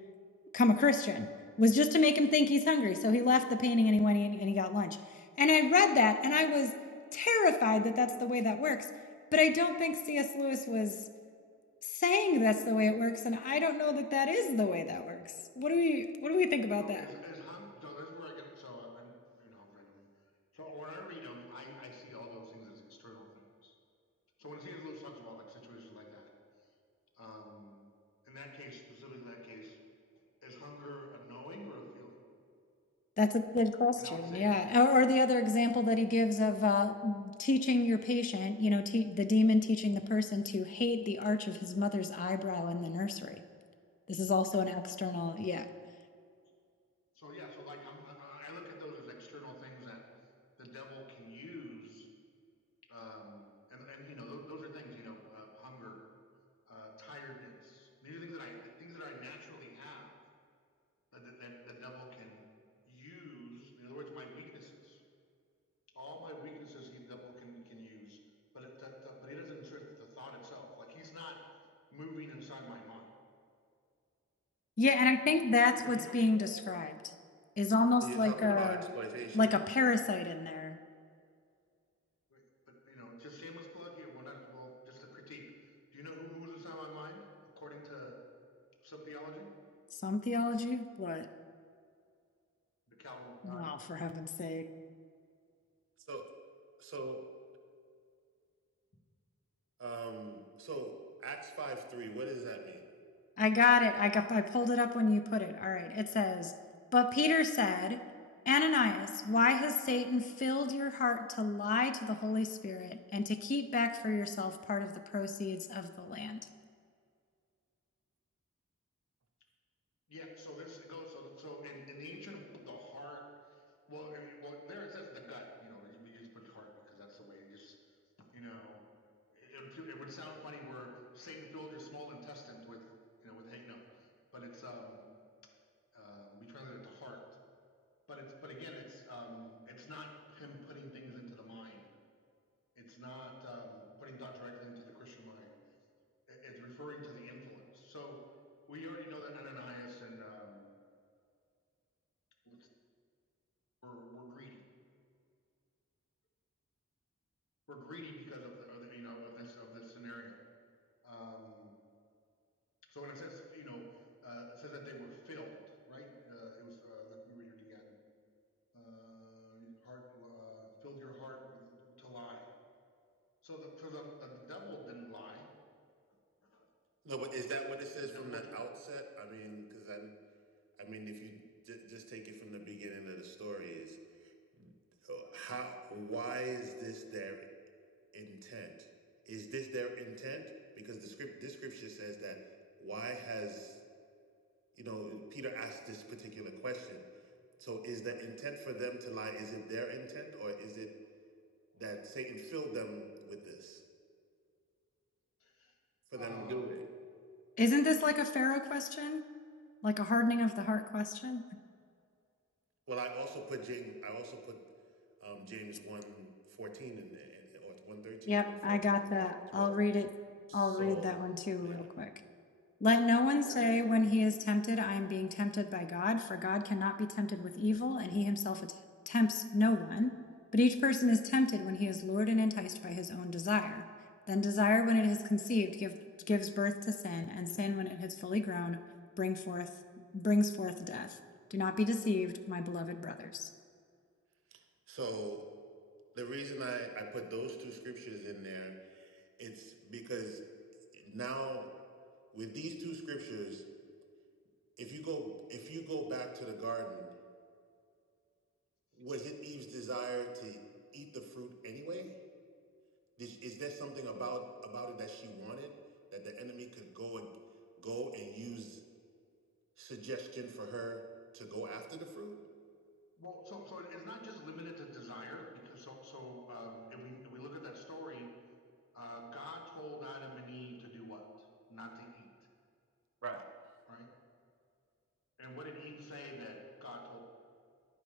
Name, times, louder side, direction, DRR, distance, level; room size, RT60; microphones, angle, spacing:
voice 1, 0.5-1.3 1.6-5.0 5.4-6.7 7.1-8.8 9.3-11.0 11.9-15.2 15.6-17.0 33.2-43.4 44.1-45.6 74.8-76.9 77.6-78.8 79.3-80.8 90.0-91.3 93.4-94.7 103.4-106.5 106.9-108.0 108.5-116.4 207.6-209.2 209.8-211.4 218.3-220.1 220.5-222.1 222.8-228.7 229.1-230.1 230.5-233.8 234.3-235.9 236.3-238.8 239.2-239.7 240.1-241.1 241.5-243.5, left 3 dB, 35° left, 11 dB, 0.4 m, -30 dB
voice 2, 16.8-20.1 20.5-23.8 24.4-26.3 27.1-27.9 28.2-29.8 30.4-32.2 34.0-34.6 44.5-44.6 47.1-50.0 50.6-52.1 52.9-56.1 56.7-60.1 61.1-62.4 62.9-65.0 65.9-68.2 68.5-71.4 71.9-73.1 75.8-76.6 78.3-78.8 79.3-79.5 82.3-87.2 87.5-88.2 88.8-89.5 92.9-93.7 120.1-127.8 128.2-128.8 129.3-132.9 133.2-135.1 135.9-137.4 138.1-141.9 142.7-145.5 146.3-148.2 148.7-150.7 152.4-152.7 153.8-154.6 157.7-160.4 161.0-161.7 162.9-165.6 165.9-167.9 168.7-172.5 173.4-175.5 176.5-176.7 178.0-178.5 181.3-181.4 201.7-201.8 205.4-205.7 206.1-206.7 223.4-223.7 271.7-271.8 273.2-278.3 278.9-282.3 283.8-284.1 285.4-287.2, left 1 dB, 85° left, 2 dB, 1.4 m, -49 dB
voice 3, 78.0-79.5 96.1-96.2 96.9-97.2 99.8-100.9 101.2-102.8 177.0-180.1 180.8-181.4 181.7-184.0 184.2-184.3 184.6-184.7 185.0-187.5 188.1-188.9 189.3-190.4 190.8-192.4 192.8-193.8 194.7-197.0 197.6-200.9 201.7-203.8 206.1-206.8 211.2-211.3 212.9-214.6 215.2-219.8 220.5-221.3 221.6-221.9 244.5-245.5 246.1-250.4 250.9-251.7 252.3-253.6 254.8-257.1 258.9-260.6 260.9-262.1 263.2-265.7 266.1-267.3 267.8-268.8 269.8-271.0 271.3-272.4 283.2-283.4, right 3 dB, 65° right, 7 dB, 0.8 m, -42 dB
11.0 x 9.1 x 3.3 m, 2.2 s
head